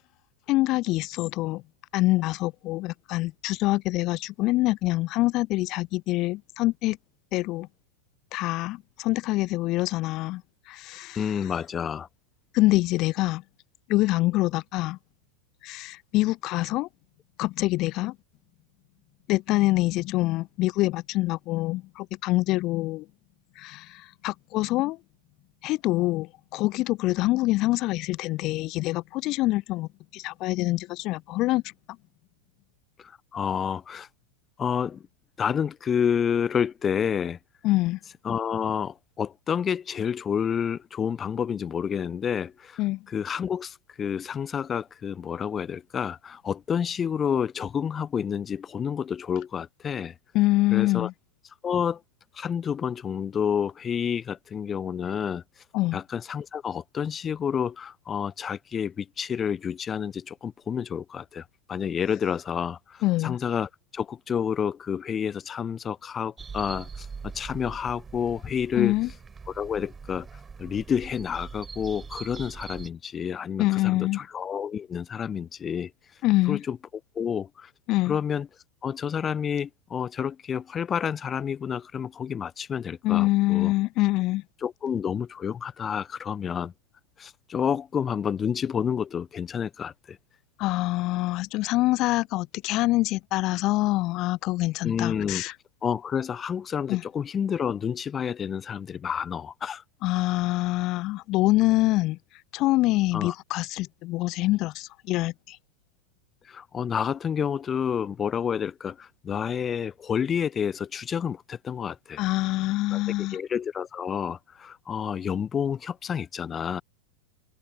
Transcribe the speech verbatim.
생각이 있어도 안 나서고 약간 주저하게 돼가지고 맨날 그냥 상사들이 자기들 선택대로 다 선택하게 되고 이러잖아. 음, 맞아. 근데 이제 내가 여기가 안 그러다가 미국 가서 갑자기 내가 내 딴에는 이제 좀 미국에 맞춘다고 그렇게 강제로 바꿔서 해도 거기도 그래도 한국인 상사가 있을 텐데 이게 내가 포지션을 좀 어떻게 잡아야 되는지가 좀 약간 혼란스럽다. 어, 어, 나는 그럴 때, 응, 어, 어떤 게 제일 좋을, 좋은 방법인지 모르겠는데, 응, 그 한국 스- 그 상사가 그 뭐라고 해야 될까? 어떤 식으로 적응하고 있는지 보는 것도 좋을 것 같아. 그래서 음, 첫 한두 번 정도 회의 같은 경우는 어, 약간 상사가 어떤 식으로 어, 자기의 위치를 유지하는지 조금 보면 좋을 것 같아요. 만약 예를 들어서 어, 상사가 적극적으로 그 회의에서 참석하고, 아, 참여하고 회의를 응, 뭐라고 해야 될까, 리드해 나가고 그러는 사람인지 아니면 그 사람도 응, 조용히 있는 사람인지 응, 그걸 좀 보고 응, 그러면 어, 저 사람이 어, 저렇게 활발한 사람이구나 그러면 거기 맞추면 될 것 같고 응, 응, 조금 너무 조용하다 그러면 조금 한번 눈치 보는 것도 괜찮을 것 같아. 아, 좀 상사가 어떻게 하는지에 따라서, 아, 그거 괜찮다. 음, 어, 그래서 한국 사람들이 응. 조금 힘들어 눈치 봐야 되는 사람들이 많어. 아, 너는 처음에 어, 미국 갔을 때 뭐가 제일 힘들었어? 일할 때. 어, 나 같은 경우도 뭐라고 해야 될까? 나의 권리에 대해서 주장을 못했던 것 같아. 만약에 아, 예를 들어서, 어, 연봉 협상 있잖아.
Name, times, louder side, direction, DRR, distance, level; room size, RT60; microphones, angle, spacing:
voice 1, 0.5-1.6 1.9-7.0 7.3-7.7 8.3-10.4 10.7-11.2 12.5-13.4 13.9-15.0 15.6-16.9 17.4-18.2 19.3-23.1 23.6-25.0 25.6-31.6 37.6-38.0 42.8-43.0 50.3-51.1 55.7-56.0 63.0-63.4 68.8-69.1 73.6-74.2 76.2-76.6 77.9-78.2 83.0-84.4 90.6-95.5 96.9-97.0 100.0-102.2 102.5-105.6 112.2-113.4, left 19 dB, 40° left, 0.4 m, -25 dB
voice 2, 11.2-12.1 33.0-34.1 34.6-35.1 35.4-37.4 38.2-42.8 43.1-50.1 50.7-51.1 51.6-52.0 52.3-55.4 55.9-68.9 69.5-70.3 70.6-75.9 76.5-76.8 77.1-77.7 78.0-78.5 78.8-83.7 84.6-86.7 87.2-90.2 94.8-95.4 95.8-99.8 103.1-103.3 106.4-112.2 112.9-116.8, left 7 dB, 20° left, 1.0 m, -29 dB
sound 1, 66.4-72.9, right 5 dB, 15° right, 5.5 m, -42 dB
open air
figure-of-eight pair, 90°, 0 cm